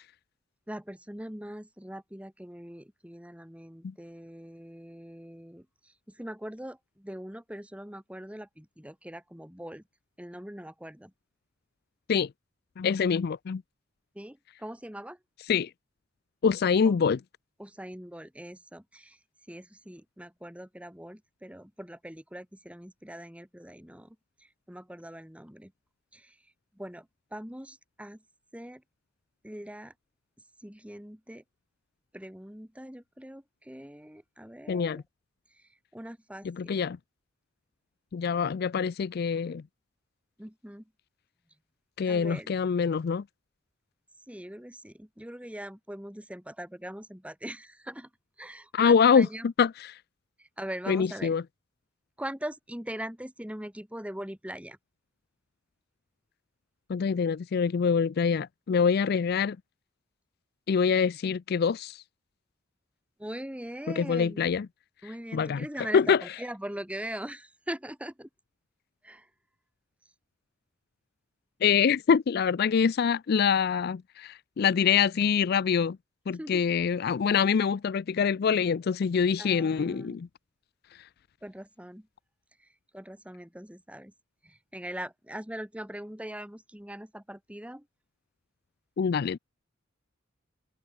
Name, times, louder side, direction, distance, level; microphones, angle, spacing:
voice 1, 0.7-9.8 10.2-11.1 14.1-15.2 16.8-17.0 17.6-19.2 19.5-25.7 26.1-26.4 26.7-28.2 28.5-28.8 29.4-29.9 30.6-31.4 32.1-35.0 35.5-36.8 40.4-40.9 42.1-42.5 44.3-48.1 48.4-49.5 50.4-51.3 52.2-54.8 63.2-64.4 65.0-68.3 69.0-69.3 76.3-76.6 79.4-80.2 81.4-82.1 82.6-84.1 84.4-87.9, right 1 dB, 5° right, 2.2 m, -41 dB
voice 2, 12.8-13.6 15.5-15.7 16.4-17.2 34.7-35.0 36.4-37.0 38.1-39.6 42.0-43.2 48.7-49.3 49.6-50.0 50.9-51.4 56.9-59.6 60.7-62.0 63.9-64.7 65.3-65.7 65.9-66.2 71.6-76.0 76.3-80.3 89.0-89.4, left 6 dB, 55° left, 0.4 m, -25 dB
head